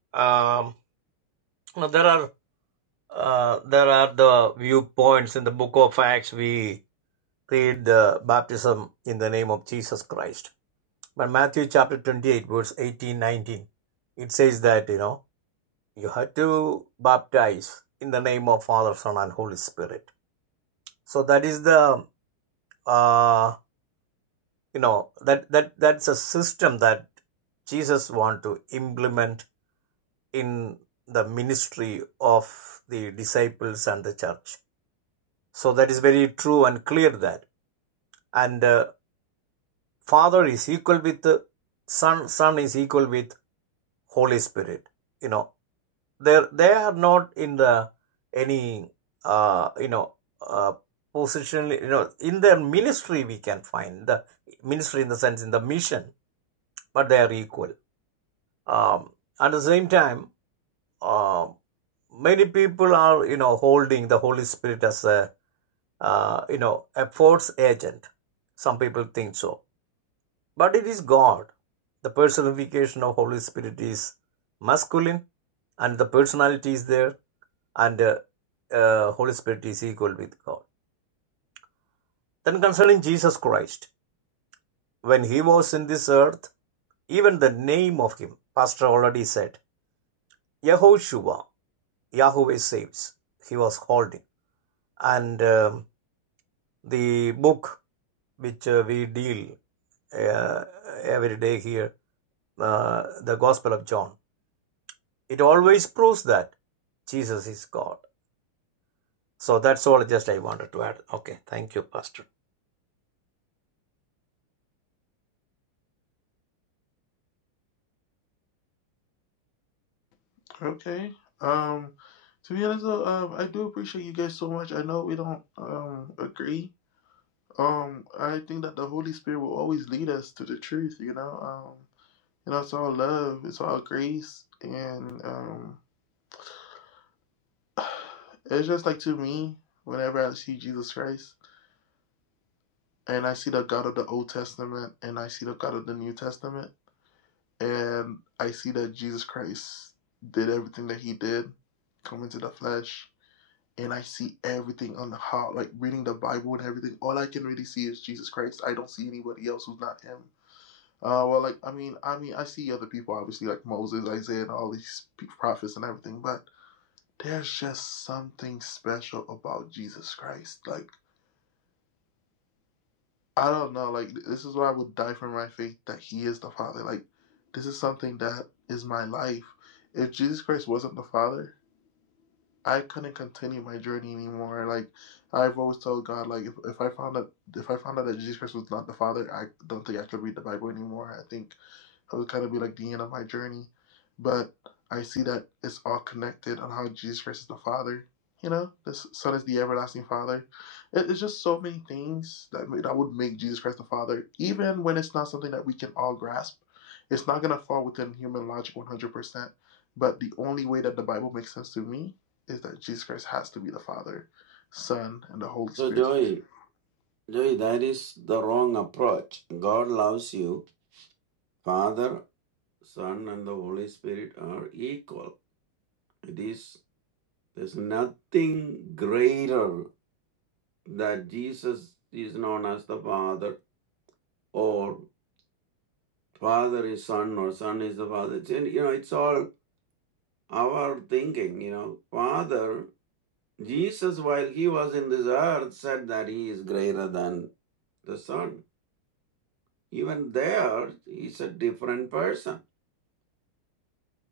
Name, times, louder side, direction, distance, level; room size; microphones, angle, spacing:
voice 1, 0.1-0.7 1.8-2.3 3.1-6.8 7.5-10.4 11.2-13.6 14.2-15.2 16.0-20.0 21.1-22.0 22.9-23.6 24.7-27.0 27.7-29.4 30.3-30.7 31.1-34.6 35.6-37.4 38.3-38.8 40.1-41.4 41.9-43.3 44.1-44.8 45.2-45.4 46.2-47.9 48.3-48.9 49.2-50.1 50.4-50.7 51.1-54.2 54.6-56.0 56.9-57.7 58.7-59.1 59.4-60.3 61.0-61.5 62.1-65.3 66.0-67.9 68.6-69.5 70.6-71.4 72.2-74.1 74.6-75.2 75.8-77.1 77.8-78.2 78.7-80.6 82.5-83.8 85.0-86.4 87.1-89.5 90.6-91.4 92.1-93.1 93.5-94.2 95.0-95.8 96.9-97.7 98.4-99.5 100.1-101.9 102.6-104.1 105.3-106.4 107.1-107.9 109.4-112.2, right 9 dB, 85° right, 1.5 m, -22 dB
voice 2, 120.5-121.1 121.4-126.7 127.5-131.8 132.5-135.8 136.4-136.9 137.8-139.6 139.9-141.3 143.1-146.7 147.6-149.9 150.2-151.5 152.0-153.1 153.8-160.2 160.5-166.7 167.2-170.8 173.4-177.0 177.5-181.5 182.6-193.7 194.2-194.5 194.9-198.0 198.4-206.5 206.8-209.5 210.0-212.1 212.5-214.2 214.5-216.0, left 8 dB, 75° left, 1.4 m, -31 dB
voice 3, 215.8-216.4 217.3-220.6 221.0-221.1 221.7-222.2 223.0-225.3 226.2-226.8 227.6-229.8 230.9-231.9 232.1-233.6 234.5-235.0 236.4-239.5 240.5-242.9 243.6-247.5 248.1-248.6 249.9-252.6, right 8 dB, 65° right, 1.2 m, -28 dB
4.5 x 3.2 x 3.1 m
omnidirectional pair, 2.4 m